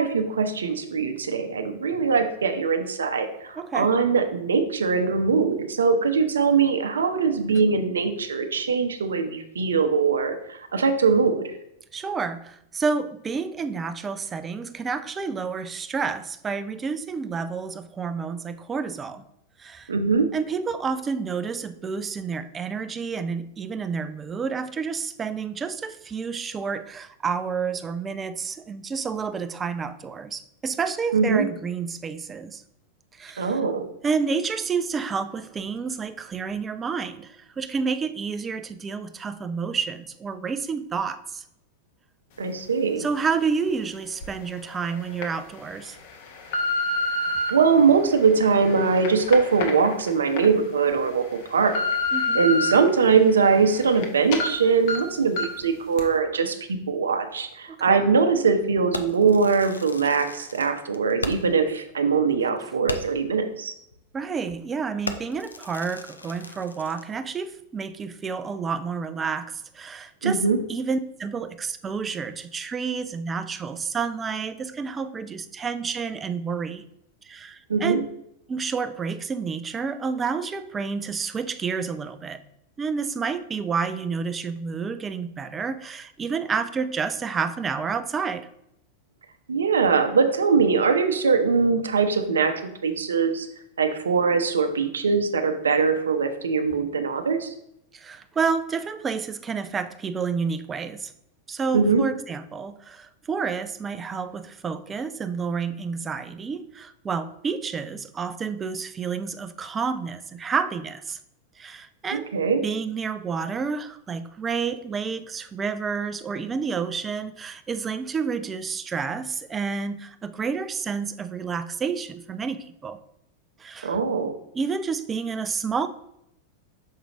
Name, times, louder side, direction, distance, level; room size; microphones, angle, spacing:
voice 1, 0.0-11.6 19.9-20.3 31.1-31.5 33.4-33.9 42.4-43.1 47.5-51.8 52.3-63.7 70.2-70.6 77.7-78.0 89.5-93.5 93.8-97.5 101.7-102.1 112.1-112.6 123.8-124.4, right 5 dB, 70° right, 0.6 m, -22 dB
voice 2, 3.6-3.9 11.9-19.2 19.6-19.9 20.3-32.6 33.2-33.6 34.0-41.4 43.0-46.0 52.1-52.4 57.7-58.0 64.1-76.8 77.3-78.0 78.5-82.4 82.8-88.5 97.9-101.1 101.5-111.2 111.6-112.4 112.6-123.0 123.6-124.0 124.5-125.9, right 5 dB, 20° right, 0.4 m, -29 dB
sound 1, 44.2-44.3 44.9-45.2 45.9-47.5 48.2-50.5 50.9-51.0 51.4-52.7 53.2-54.0 54.3-54.5 54.9-55.0 55.4-55.6 56.0-56.1, left 3 dB, 50° left, 0.9 m, -28 dB
Fireworks, 58.9-61.6 62.0-62.1 62.4-62.5 62.9-63.3 63.9-64.1 64.5-64.7 65.1-67.1, left 3 dB, 75° left, 0.5 m, -36 dB
6.5 x 5.0 x 2.9 m
figure-of-eight pair, 90°, 0 cm